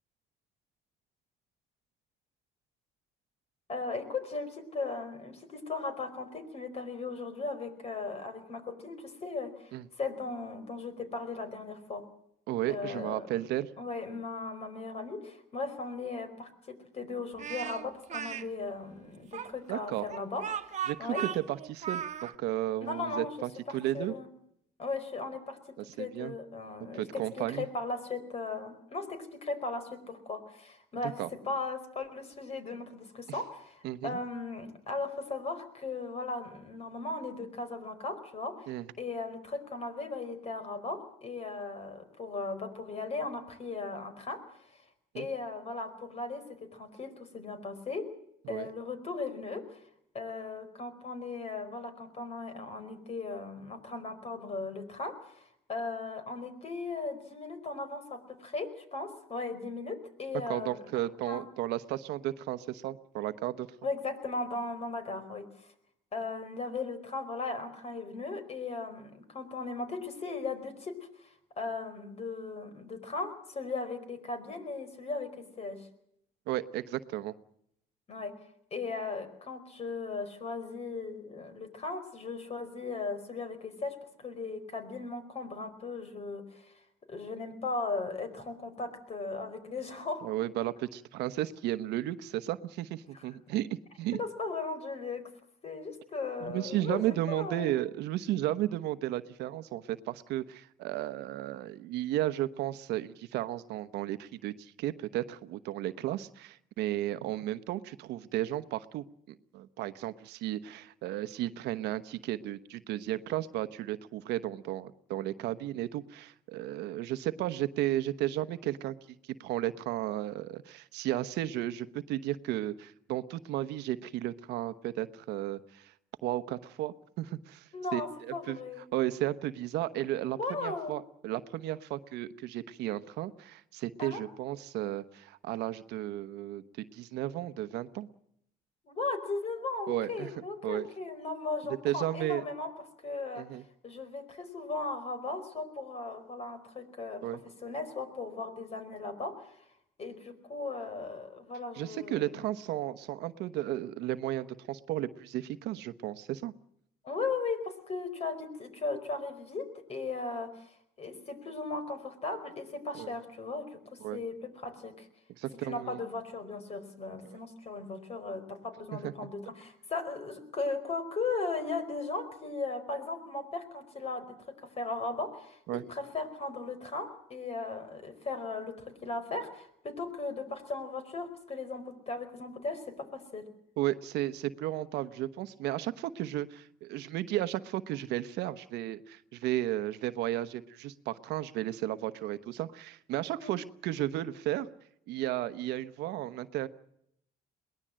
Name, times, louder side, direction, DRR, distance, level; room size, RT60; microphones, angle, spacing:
voice 1, 3.7-12.0 12.7-13.3 13.8-21.2 22.8-23.3 23.7-24.3 24.8-44.8 45.1-48.1 48.5-49.8 50.1-60.8 61.3-61.4 63.8-65.7 66.1-75.3 75.6-75.9 78.1-78.3 78.7-86.7 87.1-90.2 93.1-93.2 94.1-95.2 95.6-97.7 127.7-128.9 130.3-130.9 134.0-134.2 138.8-142.7 143.0-143.5 143.8-149.6 150.0-152.4 157.0-165.1 165.6-183.4 193.4-193.5, left 3 dB, 40° left, 10 dB, 4.8 m, -37 dB
voice 2, 12.5-13.7 19.7-20.1 20.9-24.1 26.0-26.3 26.9-27.7 31.0-31.3 33.8-34.2 38.7-38.9 45.1-45.3 48.5-48.7 60.5-63.7 76.5-77.3 90.2-94.2 96.4-119.0 119.4-125.9 126.2-128.6 128.9-138.1 139.9-140.3 140.6-140.9 141.8-142.4 143.4-143.6 147.2-147.4 151.8-156.5 163.0-163.1 164.0-164.2 165.4-166.0 167.3-167.4 168.9-169.1 175.7-175.8 183.8-194.7 195.1-196.7, right 14 dB, 85° right, 13 dB, 1.0 m, -34 dB
Speech, 17.4-18.4 19.3-22.3, right 9 dB, 45° right, 1.5 m, -36 dB
22.5 x 18.5 x 7.6 m, 0.72 s
cardioid pair, 110°, 17 cm